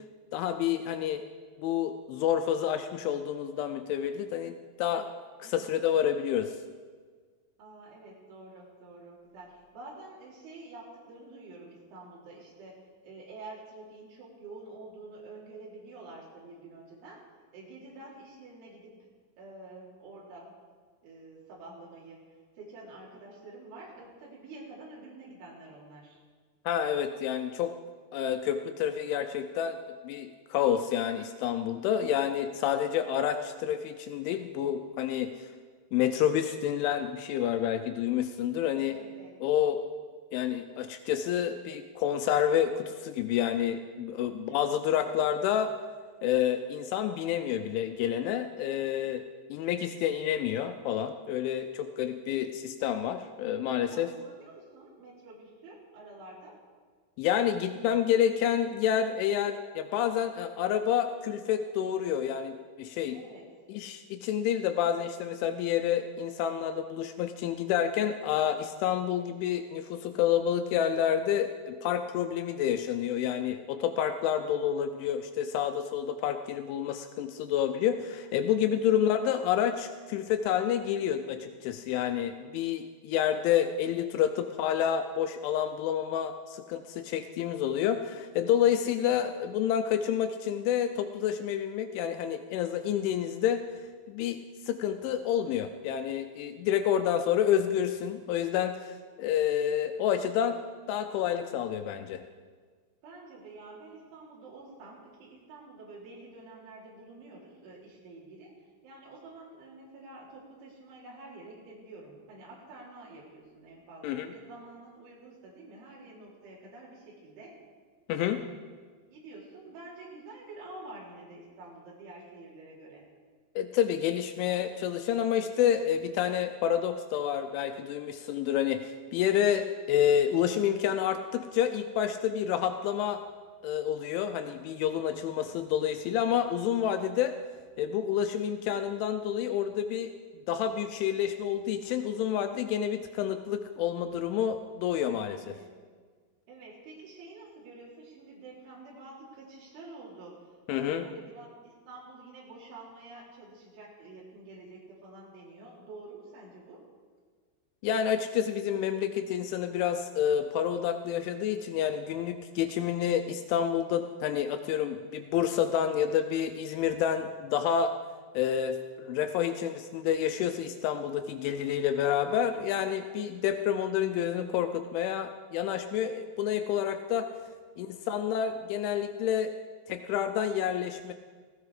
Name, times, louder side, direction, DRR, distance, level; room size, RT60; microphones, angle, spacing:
voice 1, 0.3-1.2 1.6-5.1 5.4-6.6 26.7-27.7 28.1-29.8 30.0-35.3 35.9-39.0 39.4-39.8 40.3-45.7 46.2-49.2 49.5-54.1 57.2-63.2 63.7-93.6 94.1-100.6 100.9-102.2 114.0-114.3 118.1-118.4 123.6-133.2 133.6-137.4 137.8-140.1 140.5-145.5 150.7-151.0 157.8-167.9 168.3-177.3 177.8-179.5 179.9-181.1, left 9 dB, 80° left, 8 dB, 3.0 m, -29 dB
voice 2, 5.4-5.7 7.6-17.2 17.5-19.0 19.4-20.6 21.0-26.2 38.8-39.4 44.4-44.6 45.1-45.2 53.9-56.6 63.1-63.5 78.9-79.2 88.8-89.1 103.0-117.6 118.3-118.6 119.0-123.0 145.3-145.7 146.5-156.8, right 2 dB, 75° right, -5 dB, 6.1 m, -48 dB
17.5 x 16.5 x 4.9 m, 1.6 s
omnidirectional pair, 5.5 m